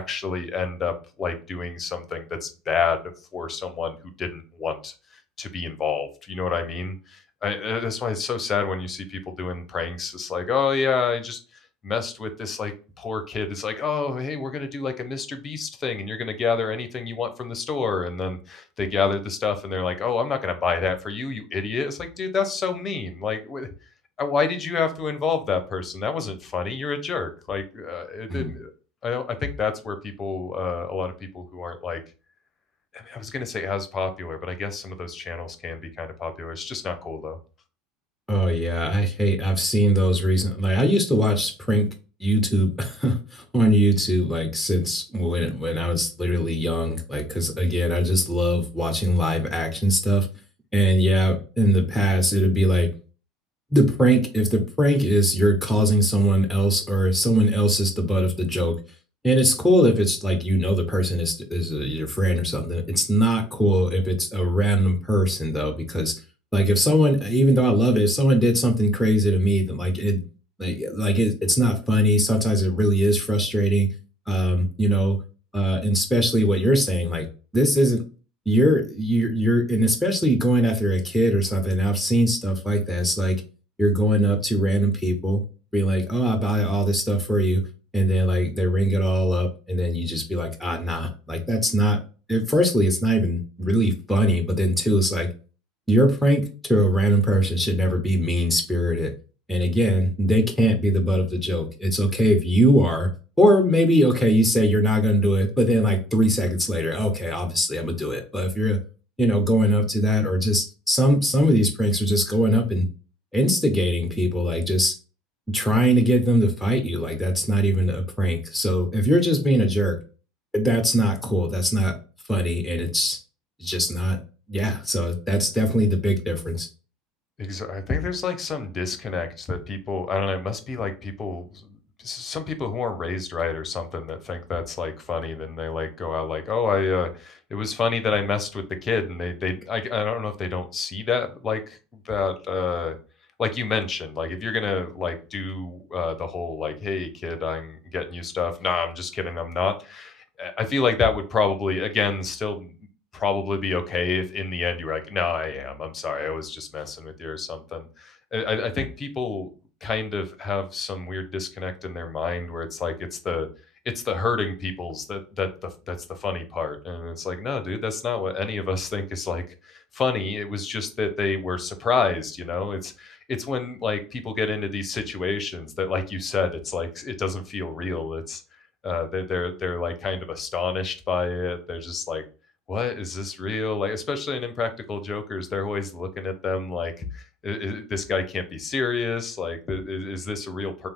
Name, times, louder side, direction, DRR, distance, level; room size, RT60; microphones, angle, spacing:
voice 1, 0.0-3.0 3.3-11.4 11.8-23.7 24.2-28.7 29.0-32.0 32.9-37.4 127.4-142.9 143.4-152.8 153.1-159.5 159.8-162.9 163.2-163.5 163.9-165.5 165.9-178.4 178.8-182.2 182.7-190.9, left 5 dB, 35° left, 8 dB, 0.8 m, -28 dB
voice 2, 38.3-41.9 42.2-50.3 50.7-52.9 53.7-58.7 59.2-66.2 66.5-70.2 70.6-73.9 74.3-75.2 75.5-77.3 77.5-78.0 78.5-83.4 83.8-85.4 85.7-87.6 87.9-92.0 92.3-95.3 95.9-99.1 99.5-103.1 103.4-108.8 109.2-112.9 113.3-115.0 115.5-120.0 120.5-121.9 122.3-123.2 123.6-124.2 124.5-126.7, equal, ahead, 5 dB, 0.9 m, -21 dB
3.4 x 2.6 x 3.7 m, 0.35 s
figure-of-eight pair, 75°, 0 cm